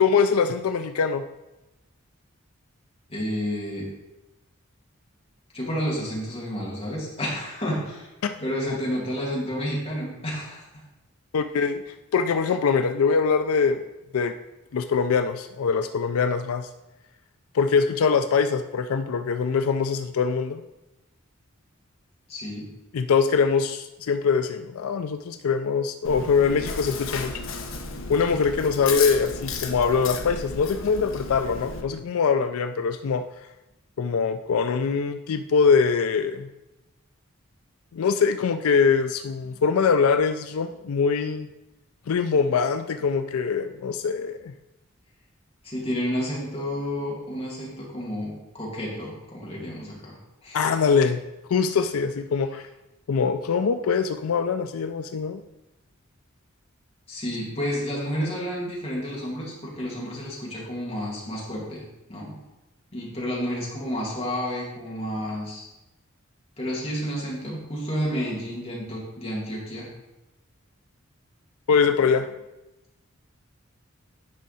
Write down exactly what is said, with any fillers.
¿Cómo es el acento mexicano? Eh, yo para los acentos soy malo, ¿sabes? Pero se te nota el acento mexicano. Ok. Porque, por ejemplo, mira, yo voy a hablar de, de los colombianos o de las colombianas más. Porque he escuchado las paisas, por ejemplo, que son muy famosas en todo el mundo. Sí. Y todos queremos siempre decir, ah, nosotros queremos, o pero en México se escucha mucho. Una mujer que nos hable así como hablan las paisas. No sé cómo interpretarlo, ¿no? No sé cómo hablan bien, pero es como, como con un tipo de... No sé, como que su forma de hablar es ro- muy rimbombante, como que, no sé. Sí, tienen un acento, un acento como coqueto, como le diríamos acá. Ándale, justo así, así como, como, ¿cómo pues? O ¿cómo hablan así, algo así, ¿no? Sí, pues las mujeres hablan diferente a los hombres porque los hombres se les escucha como más, más fuerte, ¿no? Y, pero las mujeres como más suave, como más... Pero sí es un acento, justo de Medellín, de, Anto- de Antioquia. Pues de por allá.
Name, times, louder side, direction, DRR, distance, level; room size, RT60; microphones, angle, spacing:
voice 1, 0.0-1.2 8.2-8.4 11.3-11.8 12.1-13.8 14.1-14.3 14.7-16.7 17.5-20.6 22.9-27.3 28.1-33.2 34.0-36.5 37.9-41.5 42.1-44.5 50.5-51.2 51.5-52.7 53.1-55.4 71.7-72.3, left 5 dB, 85° left, 8 dB, 0.4 m, -23 dB
voice 2, 3.1-3.9 5.5-8.1 8.4-10.6 22.3-22.7 45.6-50.6 57.1-62.3 62.9-65.7 66.6-69.9, equal, 30° left, -4 dB, 2.4 m, -30 dB
Chewing mastication, 26.0-31.8, left 4 dB, 65° left, 0.8 m, -33 dB
9.6 x 5.4 x 4.1 m, 0.98 s
head